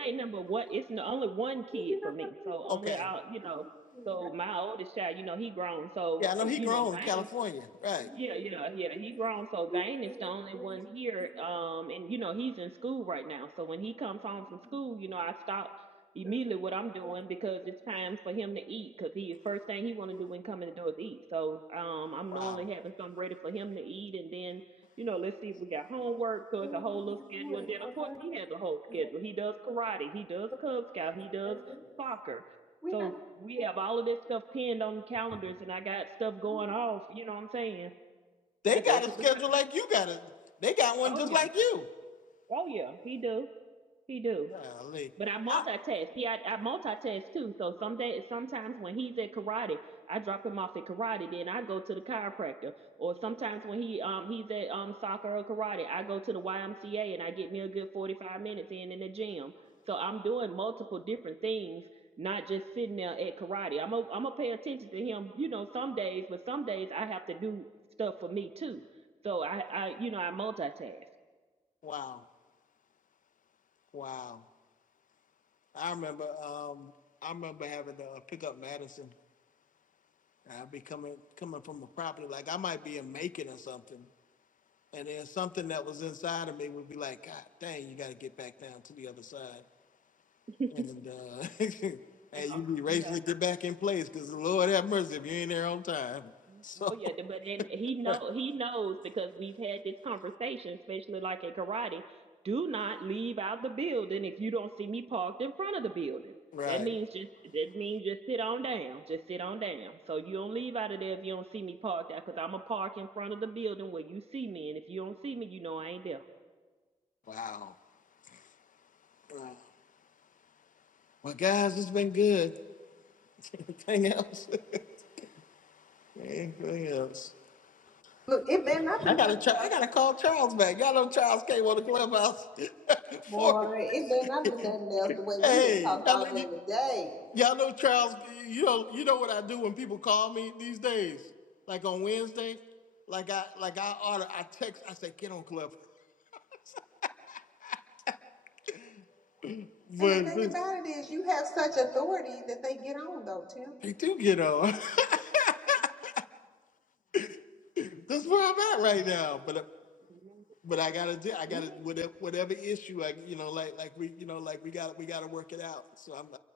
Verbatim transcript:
number one. It's the only one kid for me, so only okay. out, you know. So my oldest child, you know, he grown. So yeah, I know he grown in California, right? Yeah, yeah, yeah. He grown. So Dane is the only one here, um, and you know he's in school right now. So when he comes home from school, you know, I stop immediately what I'm doing because it's time for him to eat. Because he first thing he want to do when coming to do is eat. So um, I'm wow. normally having something ready for him to eat, and then. You know, let's see if we got homework, so it's a whole little schedule. And then, of course, he has a whole schedule. He does karate, he does Cub Scout, he does soccer. So we have all of this stuff pinned on the calendars, and I got stuff going off. You know what I'm saying? They got a schedule like you got it. They got one oh, just yeah. like you. Oh yeah, he do, he do. Golly. But I multitask. See, I, I multitask too. So some days, sometimes when he's at karate, I drop him off at karate, then I go to the chiropractor. Or sometimes when he um he's at um soccer or karate, I go to the Y M C A and I get me a good forty-five minutes in in the gym. So I'm doing multiple different things, not just sitting there at karate. I'm a, I'm gonna pay attention to him, you know, some days, but some days I have to do stuff for me too. So I, I you know, I multitask. Wow. Wow. I remember um I remember having to pick up Madison. I'll be coming coming from a property, like I might be in Macon or something, and then something that was inside of me would be like, God dang, you got to get back down to the other side. and uh, and you be racing to get back in place because the Lord have mercy if you ain't there on time. So. Oh yeah, but then he know he knows because we've had this conversation, especially like at karate. Do not leave out the building if you don't see me parked in front of the building. Right. That means just that means just sit on down. Just sit on down. So you don't leave out of there if you don't see me parked there, because I'm gonna park in front of the building where you see me, and if you don't see me, you know I ain't there. Wow. Wow. Well, guys, it's been good. Anything else? Anything else? Look, it better not be. I gotta, I gotta call Charles back. Y'all know Charles came on the clubhouse. Boy, it better not be nothing else the way we hey, talk all day every day. Y'all know Charles. You know, you know what I do when people call me these days. Like on Wednesday, like I, like I order, I text, I say, get on club. But and the thing about it is, you have such authority that they get on, though, Tim. They do get on. That's where I'm at right now. But but I gotta do. I gotta whatever whatever issue. I you know like like we you know like we got we got to work it out. So I'm.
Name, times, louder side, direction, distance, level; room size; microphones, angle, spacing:
voice 1, 0.0-3.7 4.1-7.3 8.2-15.7 16.1-24.6 25.0-32.4 32.9-37.9 38.7-39.0 39.3-39.4 41.0-41.4 42.5-43.5 44.1-44.5 45.2-59.5 59.9-61.9 62.2-67.7 68.0-68.8 69.2-71.1 90.5-90.9 92.3-93.2 96.5-102.0 102.4-106.3 106.7-116.3 126.3-126.7 160.2-160.4 161.5-161.8, right 4 dB, 50° right, 1.0 m, -36 dB
voice 2, 1.7-2.1 2.4-2.5 2.8-2.9 3.6-3.7 3.9-4.3 8.0-8.4 9.7-10.3 10.5-10.8 16.2-16.4 17.0-17.1 20.1-20.2 26.6-28.2 28.9-29.0 31.4-31.6 32.8-33.2 33.6-33.7 36.5-36.6 128.3-129.7 133.3-137.1 150.0-153.7, left 1 dB, 5° right, 4.0 m, -33 dB
voice 3, 2.7-3.0 6.2-8.1 22.3-22.6 38.6-40.2 40.6-41.9 44.5-45.1 45.5-45.6 71.8-72.2 73.9-74.4 75.7-76.9 77.2-79.1 80.5-84.0 84.9-89.6 90.7-92.0 92.3-96.3 96.6-96.9 98.1-98.2 106.5-106.9 117.3-117.7 119.3-119.5 121.2-122.5 123.5-124.8 125.2-125.3 126.2-127.3 128.0-128.1 129.1-133.5 135.1-136.4 137.3-141.2 141.7-142.6 143.1-145.7 147.3-147.8 148.1-148.2 148.7-149.0 149.4-150.6 153.8-156.1 157.1-157.3 157.8-159.6 160.6-166.4, left 7 dB, 75° left, 0.8 m, -31 dB
30.0 x 24.0 x 5.2 m
cardioid pair, 55°, 13 cm